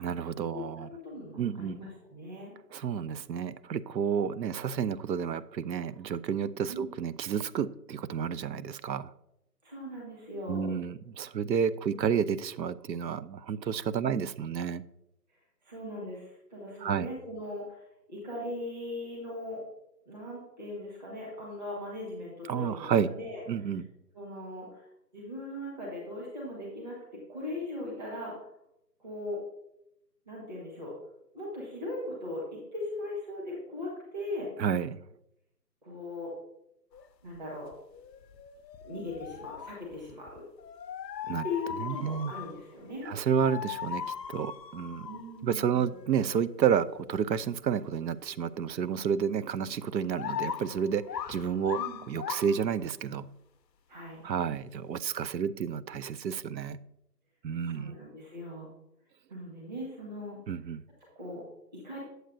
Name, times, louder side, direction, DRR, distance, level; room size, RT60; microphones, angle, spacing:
voice 1, 0.0-0.9 1.4-1.8 2.7-9.1 10.5-14.8 16.8-17.1 22.5-23.1 23.5-23.9 34.6-35.0 41.3-41.4 41.8-42.3 43.0-45.1 45.4-51.8 52.1-53.3 54.2-56.8 57.4-58.0 60.5-60.8, right 7 dB, 90° right, 16 dB, 0.6 m, -30 dB
voice 2, 1.0-2.5 6.7-6.9 9.6-10.7 14.0-14.2 15.6-19.6 20.0-23.4 24.1-28.3 29.0-29.4 30.3-30.9 31.3-34.5 35.8-36.3 37.2-37.7 38.8-40.4 41.4-43.1 45.0-45.9 51.8-52.0 53.9-54.2 57.6-58.7 59.3-60.4 61.1-61.4 61.7-62.0, left 1 dB, 25° right, -4 dB, 1.3 m, -39 dB
sound 1, 36.9-37.1 37.3-42.6 43.4-45.4 45.7-46.9 47.3-47.4 47.7-47.8 48.1-48.7 49.3-49.4 50.2-52.9, left 9 dB, 85° left, 0.6 m, -40 dB
7.9 x 7.7 x 2.6 m, 0.82 s
figure-of-eight pair, 165°, 49 cm